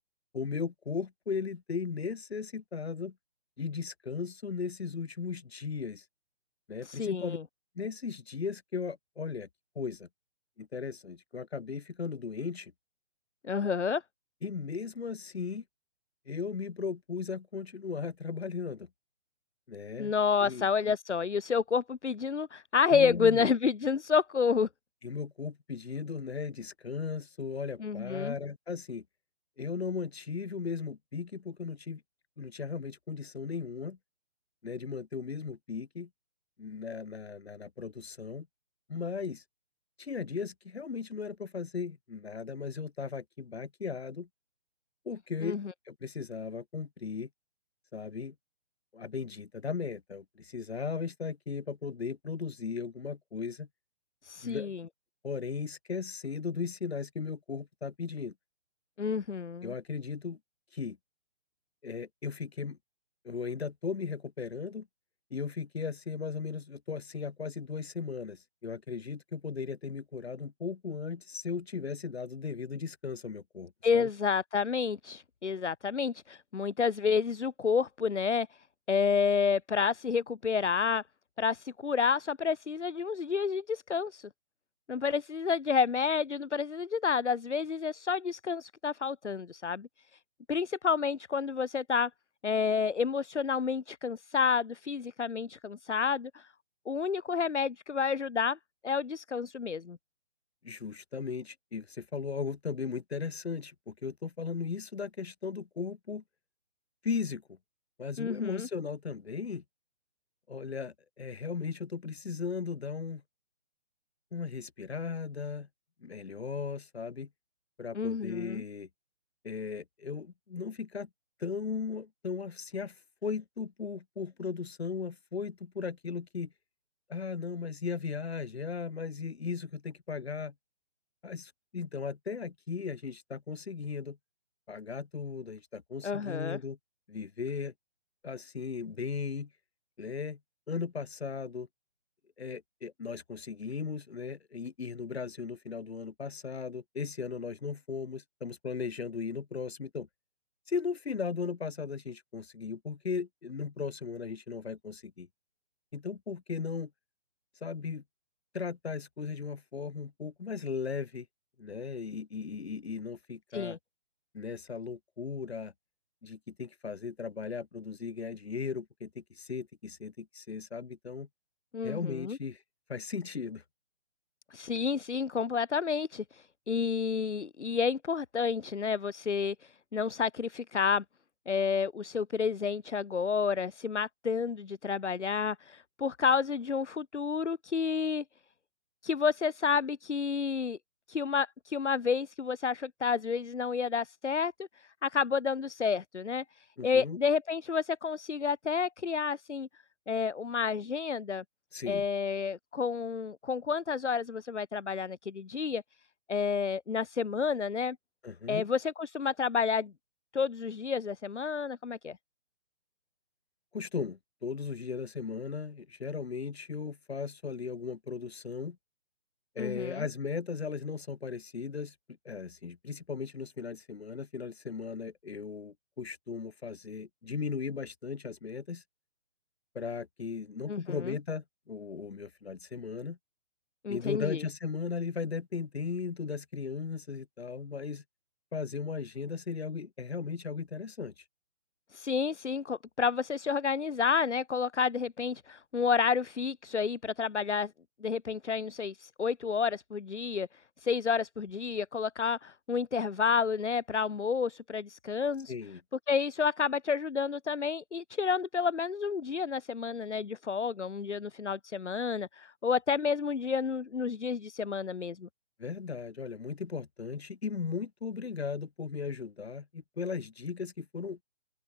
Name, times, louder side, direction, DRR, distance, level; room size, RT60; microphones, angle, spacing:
voice 1, 0.3-3.2 3.6-6.0 6.7-7.4 7.8-9.5 9.8-10.1 10.6-12.7 14.4-15.6 16.3-18.9 19.7-20.1 20.4-21.0 22.9-23.5 25.0-29.1 29.6-32.0 32.4-34.0 34.6-36.1 36.6-38.5 38.9-39.4 40.0-44.3 45.1-45.6 45.9-47.3 47.9-48.4 48.9-53.7 54.4-54.8 55.2-58.3 59.6-60.4 60.7-61.0 61.8-62.8 63.3-64.9 65.3-74.1 100.6-106.2 107.0-107.6 108.0-109.6 110.5-113.2 114.3-115.7 116.0-117.3 117.8-118.9 119.4-121.1 121.4-126.5 127.1-130.5 131.2-134.2 134.7-136.8 137.1-137.7 138.2-139.5 140.0-140.4 140.7-141.7 142.4-150.1 150.7-155.3 155.9-156.9 157.6-158.0 158.5-161.3 161.6-163.8 164.3-165.7 166.2-171.3 171.8-172.6 172.9-173.6 196.8-197.2 201.7-202.0 208.2-208.7 213.7-218.8 219.6-221.9 222.3-228.8 229.8-233.2 233.9-238.0 238.5-241.2 255.5-255.8 265.6-271.2, left 5 dB, 65° left, 3.3 m, -37 dB
voice 2, 6.8-7.4 13.4-14.0 20.0-24.7 27.8-28.4 45.4-45.7 54.2-54.9 59.0-59.7 73.8-78.5 78.9-81.0 81.4-84.3 84.9-89.9 90.5-92.1 92.4-96.5 96.9-98.6 98.8-100.0 108.2-108.7 117.9-118.6 136.0-136.6 163.5-163.8 171.7-172.4 174.5-181.0 181.5-188.2 189.0-190.8 191.1-199.7 200.1-201.4 201.9-205.8 206.3-208.0 208.5-209.9 210.3-212.2 219.6-220.0 230.7-231.1 233.8-234.4 241.9-247.7 248.0-250.5 250.8-255.5 256.1-265.3, left 6 dB, 80° left, 1.0 m, -30 dB
open air
figure-of-eight pair, 145°, 35 cm